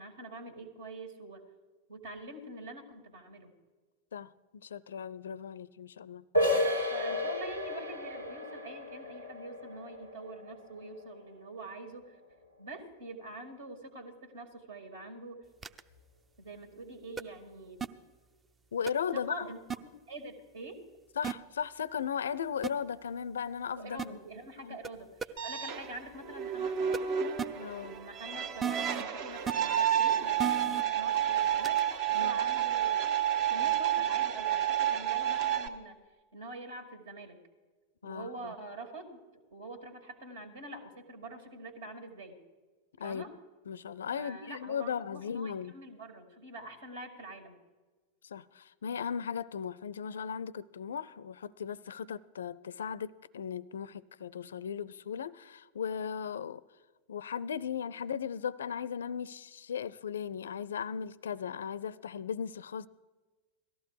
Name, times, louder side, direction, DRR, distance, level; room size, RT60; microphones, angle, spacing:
voice 1, 0.0-1.5 1.9-3.5 6.4-12.2 12.6-15.4 16.4-17.9 19.1-19.6 20.1-20.8 23.8-27.1 27.8-31.9 32.2-33.2 33.5-36.0 36.3-37.4 38.0-39.2 39.5-42.4 43.0-43.3 44.2-47.6, right 2 dB, 60° right, 7 dB, 2.1 m, -45 dB
voice 2, 4.6-6.2 18.7-19.5 21.2-24.2 24.6-24.8 27.5-27.9 32.1-32.4 38.0-38.5 43.0-43.3 43.7-45.7 48.2-56.6 57.1-62.9, left 7 dB, 65° left, 21 dB, 0.5 m, -37 dB
sound 1, 6.3-11.8, left 1 dB, 90° right, 2.8 m, -33 dB
sound 2, 15.6-15.8 17.2-17.3 17.8-17.9 18.9-19.0 19.7-19.8 21.2-21.3 22.6-22.7 24.0-24.1 24.8-24.9 25.2-25.3 26.9-27.0 27.4-27.5 28.6-29.0 29.5-29.6 30.4-30.8 31.6-31.8, right 6 dB, 15° right, 0.6 m, -33 dB
sound 3, 25.4-35.7, right 10 dB, 45° right, 1.2 m, -30 dB
18.0 x 14.0 x 4.9 m, 1.3 s
figure-of-eight pair, 90°, 0 cm